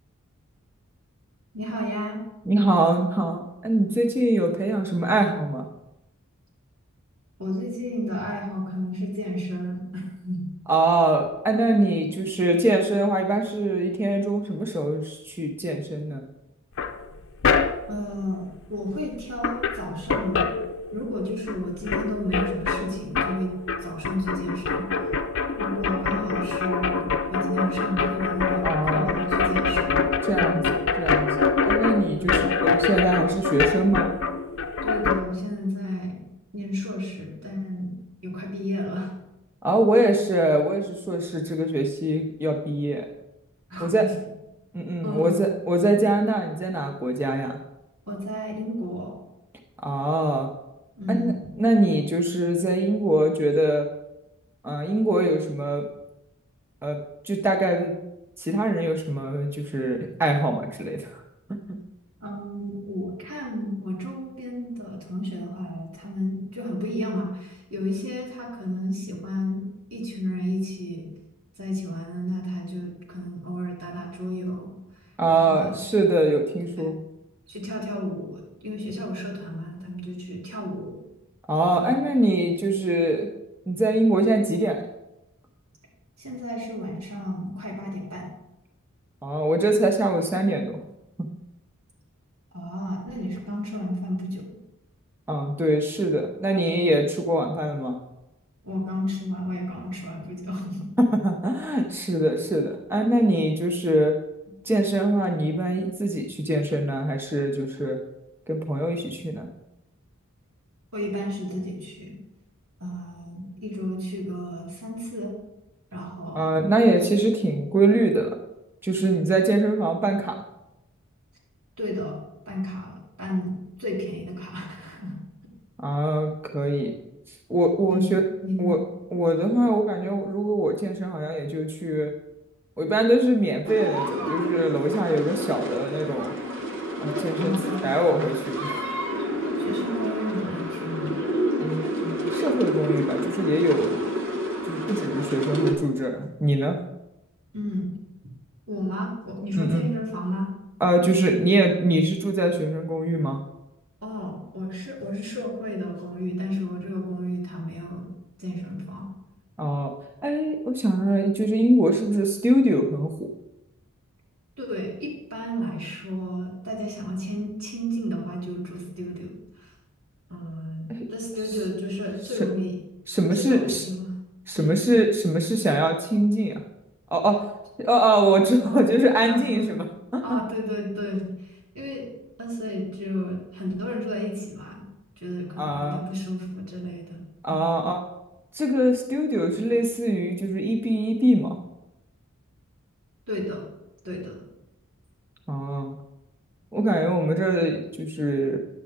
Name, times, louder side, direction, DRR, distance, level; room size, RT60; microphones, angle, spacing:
voice 1, 1.5-2.2 7.4-10.5 12.0-12.1 17.9-20.5 20.9-23.5 23.8-24.9 25.6-30.1 30.3-30.7 32.2-32.5 34.8-36.2 36.5-37.9 38.2-39.1 43.7-44.1 45.0-45.3 48.1-49.1 51.0-51.5 62.2-69.6 69.9-71.1 71.6-74.8 75.3-75.8 76.8-76.9 77.5-81.0 81.7-82.1 86.2-88.3 92.5-94.5 98.6-100.9 110.9-112.1 112.8-115.3 115.9-116.5 121.8-122.2 122.5-123.5 123.8-125.2 127.8-128.8 137.4-137.8 139.6-141.2 147.5-147.9 148.7-150.5 154.0-158.1 158.4-159.1 164.6-169.4 170.3-172.8 173.3-174.1 174.5-174.8 178.6-178.9 179.2-179.7 180.2-181.3 181.7-182.1 182.4-184.9 185.2-187.2 187.5-187.9 193.3-193.6 194.0-194.4, left 1 dB, 90° right, -3 dB, 2.8 m, -31 dB
voice 2, 2.5-5.7 10.7-16.2 28.6-29.2 30.2-30.6 31.0-34.1 39.6-43.1 43.8-44.0 44.7-47.6 49.8-50.5 51.1-51.3 51.6-53.9 54.6-55.9 56.8-57.9 58.4-61.2 61.5-61.8 75.2-77.0 81.5-83.3 83.7-84.8 89.2-90.7 95.3-98.0 101.0-104.2 104.6-108.0 108.5-109.5 116.3-118.3 118.8-120.3 125.8-126.9 127.5-128.2 128.6-128.8 129.1-132.1 132.8-136.3 137.0-137.6 137.8-138.9 141.6-144.0 144.7-146.8 149.6-149.9 150.8-153.4 159.6-159.9 160.2-163.1 170.9-171.0 173.1-173.9 174.5-176.6 177.1-177.4 177.8-179.8 180.1-180.4 185.6-186.0 187.4-188.0 188.5-191.6 195.5-196.0 196.7-198.6, right 1 dB, 10° right, 2 dB, 0.8 m, -23 dB
sound 1, 16.8-18.0 19.1-19.2 19.4-21.2 21.5-35.2, left 5 dB, 65° left, 0.6 m, -25 dB
sound 2, 133.6-145.7, equal, 60° right, 1.2 m, -28 dB
10.5 x 7.5 x 3.6 m, 0.90 s
head